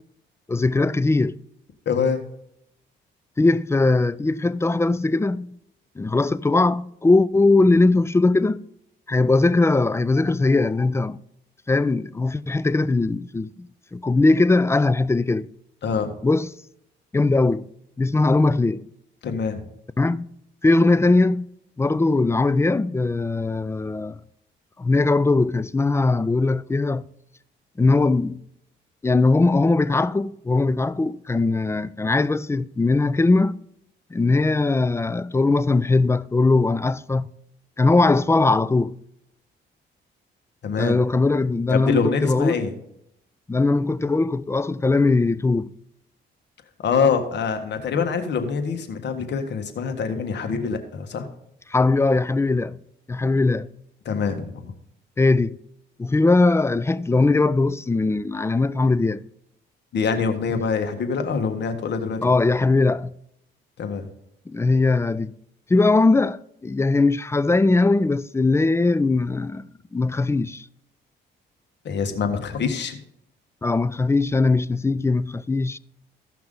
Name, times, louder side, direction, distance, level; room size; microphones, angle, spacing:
voice 1, 0.5-1.4 3.4-5.6 6.0-8.7 9.1-11.2 11.7-15.5 16.2-16.5 17.1-17.7 18.0-18.9 20.0-20.3 20.6-21.5 21.8-24.2 24.8-27.0 27.8-28.4 29.0-33.6 34.1-37.3 37.8-39.0 40.8-42.6 43.5-45.7 51.7-52.8 53.1-53.7 55.2-55.6 56.0-59.2 62.2-63.2 64.5-65.3 65.7-69.6 69.9-70.7 73.6-75.8, left 3 dB, 15° left, 0.3 m, -20 dB
voice 2, 1.8-2.2 15.8-16.1 19.2-19.6 40.6-41.0 41.7-42.7 46.8-51.3 54.0-54.6 59.9-62.2 63.8-64.1 71.8-73.0, left 5 dB, 60° left, 1.5 m, -25 dB
15.5 x 5.8 x 3.8 m
cardioid pair, 90°, 20 cm